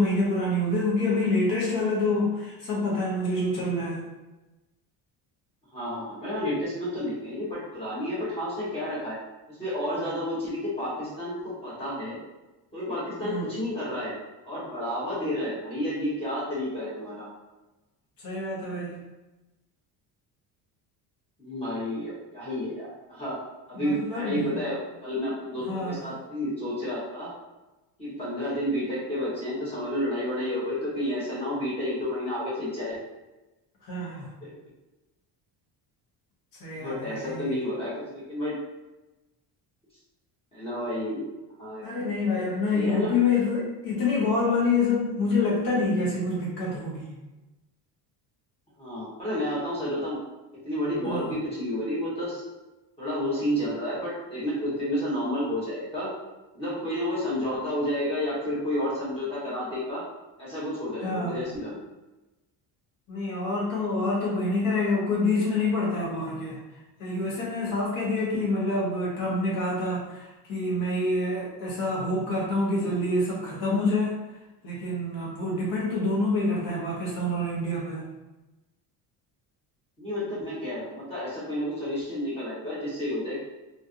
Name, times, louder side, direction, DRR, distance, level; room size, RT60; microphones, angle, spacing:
voice 1, 0.0-4.0 13.2-13.5 18.2-19.0 23.7-24.5 25.6-26.0 33.8-34.3 36.6-37.5 41.8-47.2 51.0-51.3 61.0-61.4 63.1-66.6 67.0-74.2 74.6-78.0, left 2 dB, 50° left, -5 dB, 1.1 m, -27 dB
voice 2, 5.7-9.2 9.5-12.2 12.7-14.1 14.4-17.3 21.4-23.4 23.7-27.3 28.0-33.0 34.4-34.6 36.7-38.5 40.5-41.3 41.6-41.8 42.7-43.1 48.8-50.2 50.6-52.4 53.0-56.1 56.5-60.0 60.4-61.8 80.0-83.4, left 1 dB, 15° left, -10 dB, 1.1 m, -30 dB
3.1 x 2.6 x 2.7 m, 1.1 s
cardioid pair, 170°, 41 cm